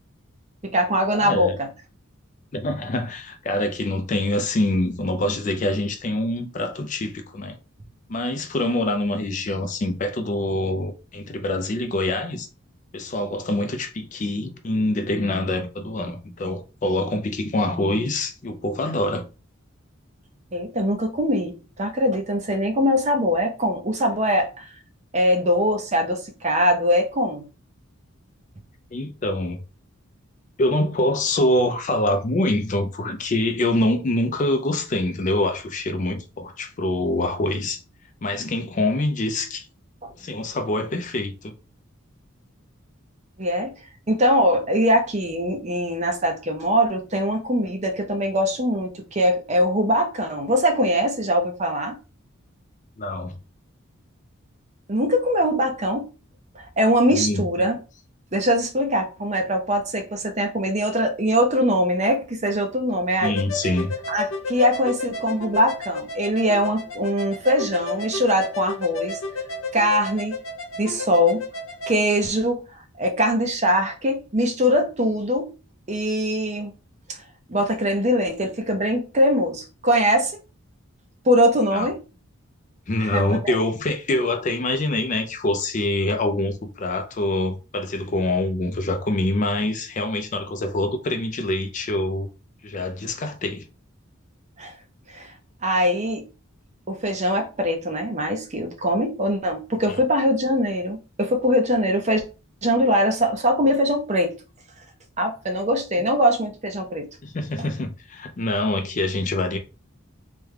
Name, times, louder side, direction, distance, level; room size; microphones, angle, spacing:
voice 1, 0.6-1.7 20.5-24.7 25.1-27.5 40.0-40.1 43.4-43.7 44.1-52.0 54.9-56.1 56.5-57.7 58.3-63.4 64.1-69.2 69.7-70.4 70.8-71.4 71.9-72.6 73.0-75.5 75.9-76.7 77.5-80.4 81.2-82.0 83.0-83.6 94.6-94.7 95.1-95.3 95.6-96.3 96.9-102.2 102.6-104.4 105.2-107.1 107.6-107.7, equal, 35° right, 0.7 m, -22 dB
voice 2, 1.1-1.6 2.5-7.6 8.1-12.5 12.9-19.2 28.9-29.6 30.6-37.8 38.2-39.7 40.2-41.5 53.0-53.3 57.1-57.4 63.2-63.9 81.7-81.9 82.9-92.3 92.6-93.7 99.9-100.0 107.2-109.6, left 1 dB, 35° left, 0.4 m, -25 dB
sound 1, 63.2-71.9, left 3 dB, 75° left, 1.0 m, -32 dB
3.5 x 2.2 x 3.3 m
head